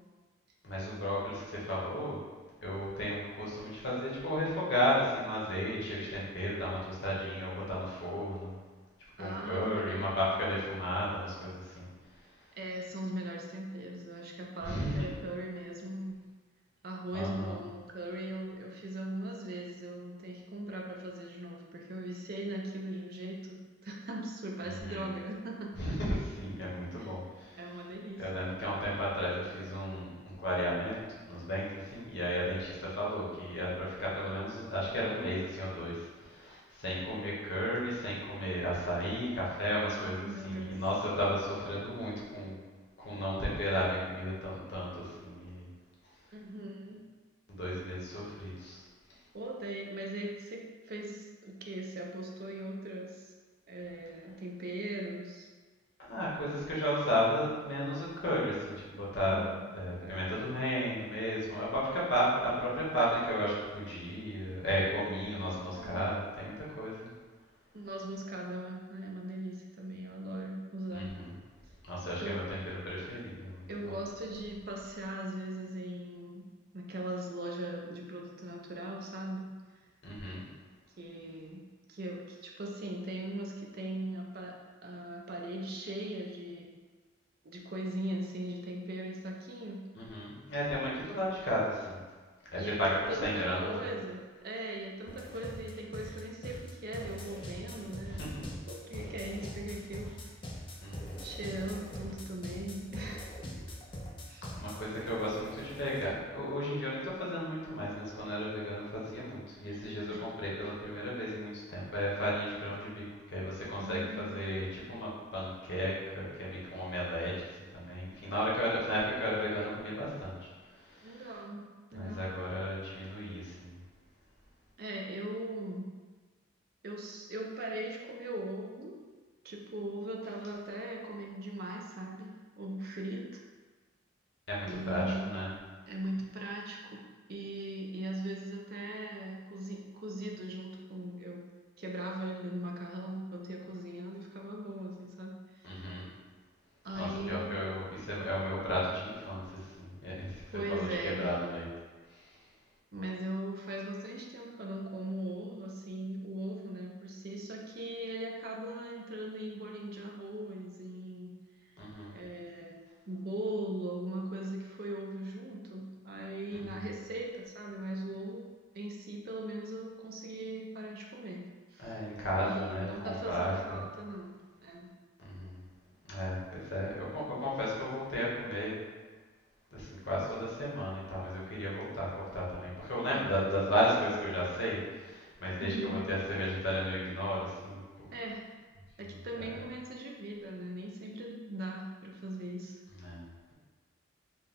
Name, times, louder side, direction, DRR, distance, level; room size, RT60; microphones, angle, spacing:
voice 1, 0.6-2.2 2.6-8.5 9.2-11.9 14.6-15.1 17.1-17.6 24.6-25.1 25.8-27.6 28.2-31.0 31.3-42.6 43.0-45.7 47.5-48.8 56.1-59.5 59.7-67.1 70.9-71.3 71.9-73.9 80.0-80.4 89.9-92.0 92.5-93.9 98.1-98.4 100.8-101.2 104.5-120.5 120.8-121.2 121.9-123.7 134.5-135.5 145.6-146.1 146.9-150.4 150.7-151.7 152.1-152.3 161.8-162.2 166.5-166.9 171.8-173.8 175.2-175.6 176.1-178.7 179.7-188.1 189.4-189.6 193.0-193.2, equal, 60° left, -5 dB, 1.0 m, -34 dB
voice 2, 9.2-10.3 12.6-16.2 16.8-25.7 27.0-27.1 27.6-28.2 39.8-40.8 46.3-47.0 49.3-53.3 53.7-55.5 59.3-59.7 60.0-60.2 65.8-66.0 67.7-71.1 72.2-72.4 73.7-76.4 76.7-79.5 81.0-81.6 81.9-84.5 84.8-86.7 87.4-89.8 92.6-92.8 93.1-98.2 98.7-100.1 101.2-103.3 104.3-104.5 109.7-109.8 110.1-110.3 113.8-114.7 121.0-121.6 121.9-122.2 124.8-125.9 126.8-128.9 129.4-133.4 134.7-135.4 135.9-137.0 137.3-141.4 141.8-145.9 146.8-147.6 150.5-151.2 152.9-161.3 162.1-168.4 168.7-171.4 171.7-172.0 172.4-174.3 174.6-174.9 183.1-183.3 185.6-186.0 188.1-188.4 189.0-192.8, right 1 dB, 50° right, 0 dB, 0.6 m, -40 dB
sound 1, 95.1-106.2, equal, 25° left, 0.4 m, -43 dB
4.3 x 2.1 x 3.5 m, 1.4 s
head